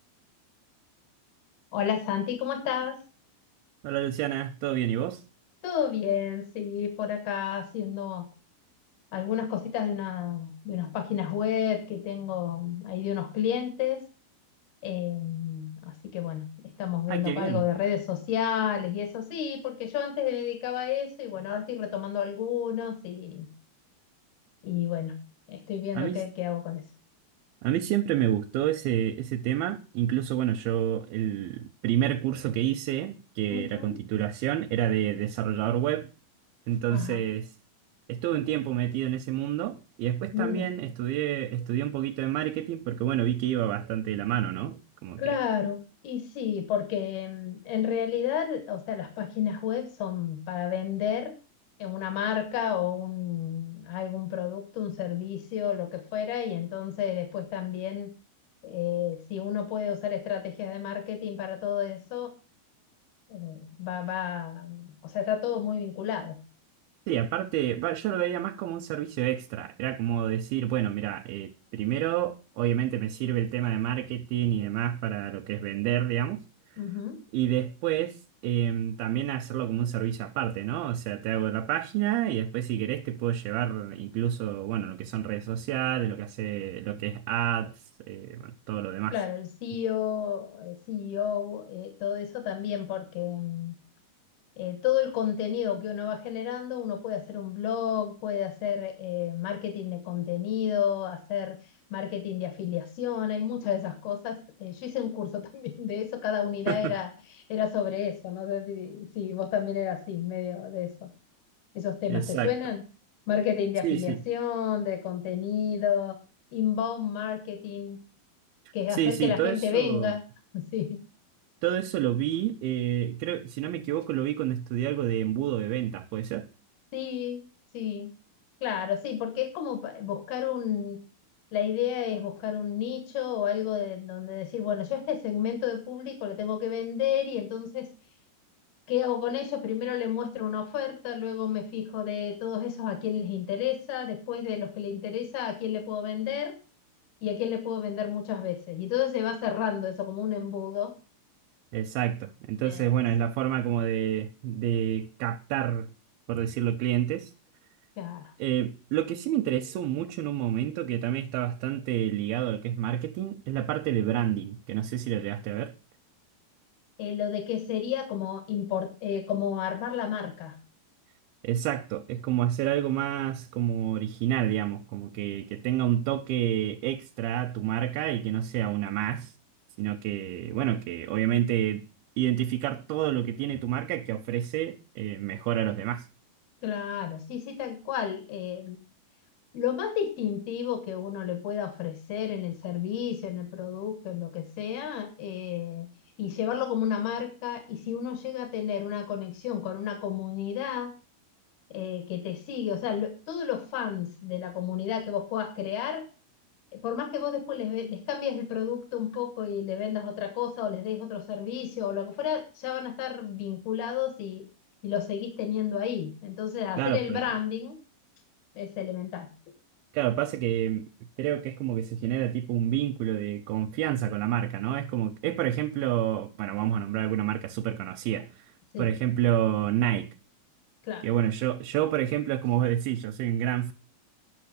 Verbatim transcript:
Hola Santi, ¿cómo estás? Hola Luciana, ¿todo bien y vos? Todo bien, sí, por acá haciendo algunas cositas de, una, de unas páginas web que tengo ahí de unos clientes. eh, Así que bueno, estamos Ah, qué viendo algo de bien. redes sociales y eso sí, porque yo antes me dedicaba a eso y bueno, ahora estoy retomando algunos y, y bueno, estoy A viendo mí, qué, qué hago con eso. a mí siempre me gustó ese, ese tema. Incluso, bueno, yo el primer curso que hice, que era con Ujú. titulación, era de desarrollador web. Ajá, Entonces, estuve un tiempo metido en ese mundo y después mira, también estudié, estudié un poquito de marketing porque, bueno, vi que iba bastante de la mano, ¿no? Como que... claro, y sí, porque mm, en realidad, o sea, las páginas web son para vender en una marca o un, algún producto, un servicio, lo que fuera, y entonces después también, eh, si uno puede usar estrategias de marketing para todo eso, eh, va, va, o sea, está todo muy vinculado. Sí, aparte, va, yo lo veía más como un servicio extra. Era como decir, bueno, mira, eh, primero, obviamente me sirve el tema de marketing y demás para lo que es vender, digamos. Ujú. Y después em, también hacerlo como un servicio aparte, ¿no? O sea, te hago la página y después si querés te puedo llevar incluso, bueno, lo que son redes sociales, lo que hace, lo que es ads, eh, bueno, todo lo demás. Claro, el C E O, eh, C E O, eh, todo eso también, porque mm, eh, todo el contenido que uno va generando, uno puede hacer un blog, puede hacer eh, marketing de contenido, hacer marketing de afiliación, hay muchas de esas cosas. Eh, yo hice un curso también de eso, cada unidad era, era sobre eso, no sé si, si vos también eras así, medio de eso. ¿Esos temas te Exacto. suenan? Marketing de Sí, sí. afiliación, de contenido, inbound marketing, que es Sí, hacer que sí, la todo gente eso. venga. Sí. Todo eso lo vi, eh, creo, si no me equivoco, lo vi cuando estudié algo de embudo de ventas, ¿puede ser? Sí, sí, claro, sí, porque es como pa- buscar un, la idea es buscar un nicho o algo de, donde decir, bueno, yo a este segmento de público le tengo que vender y entonces, ¿qué hago con ellos? Primero les muestro una oferta, luego me fijo de todos esos a quién les interesa, después de los que les interesa, a quién le puedo vender y a quién le puedo vender muchas veces. Y entonces se va cerrando eso como un embudo. Exacto. Entonces, Eh, bueno, es la forma como de, de captar, por decirlo, clientes. claro. Eh, lo que sí me interesó mucho en un momento, que también está bastante ligado a lo que es marketing, es la parte de branding, que no sé si lo llegaste a ver. Eh, lo de que sería como, import- eh, como armar la marca. Exacto, es como hacer algo más como original, digamos, como que, que tenga un toque extra a tu marca y que no sea una más, sino que, bueno, que obviamente identificar todo lo que tiene tu marca que ofrece eh, mejor a los demás. Claro, sí, sí, tal cual. Eh, lo más distintivo que uno le pueda ofrecer en el servicio, en el producto, en lo que sea, eh, y llevarlo como una marca, y si uno llega a tener una conexión con una comunidad eh, que te sigue, o sea, lo- todos los fans de la comunidad que vos puedas crear, eh, por más que vos después les, ve- les cambies el producto un poco y le vendas otra cosa o les des otro servicio o lo que fuera, ya van a estar vinculados y, y los seguís teniendo ahí. Entonces, hacer Claro, el porque branding es elemental. claro, pasa que creo que es como que se genera tipo un vínculo de confianza con la marca, ¿no? Es como, es por ejemplo, bueno, vamos a nombrar alguna marca súper conocida. Por Sí, ejemplo, Nike. Que claro. bueno, yo, yo por ejemplo, es como vos decís, yo soy un gran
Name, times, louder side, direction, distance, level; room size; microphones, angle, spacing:
voice 1, 1.7-3.0 5.6-8.3 9.1-14.0 14.8-23.5 24.6-25.2 25.5-26.9 33.5-34.0 36.9-37.2 40.3-40.7 45.2-51.4 51.8-58.2 58.6-62.3 63.3-66.4 76.8-77.2 89.1-93.8 94.6-101.6 101.9-107.1 107.5-111.1 111.7-112.8 113.3-116.2 116.5-118.0 118.7-120.2 120.5-121.0 126.9-127.4 127.7-128.1 128.6-131.0 131.5-137.9 138.9-146.6 147.2-150.9 152.6-153.0 158.0-158.3 167.0-170.6 186.6-188.8 189.5-195.9 196.2-200.9 201.7-206.1 206.7-214.5 214.8-217.8 218.6-219.3 228.7-228.9 230.8-231.1, left 10 dB, 80° left, 3.3 m, -31 dB
voice 2, 3.8-5.2 17.1-17.6 26.0-26.2 27.6-36.1 36.7-37.5 38.1-45.3 67.1-76.4 77.3-78.2 78.4-87.8 88.1-89.2 106.7-106.9 112.1-112.5 113.8-114.2 119.0-120.1 121.6-126.5 151.7-155.9 156.3-157.3 158.4-165.7 171.4-179.3 179.8-181.9 182.2-186.1 216.8-217.2 219.9-220.9 221.2-228.5 228.8-230.1 231.0-233.7, right 12 dB, 80° right, 2.4 m, -28 dB
11.0 x 6.2 x 6.5 m
omnidirectional pair, 4.5 m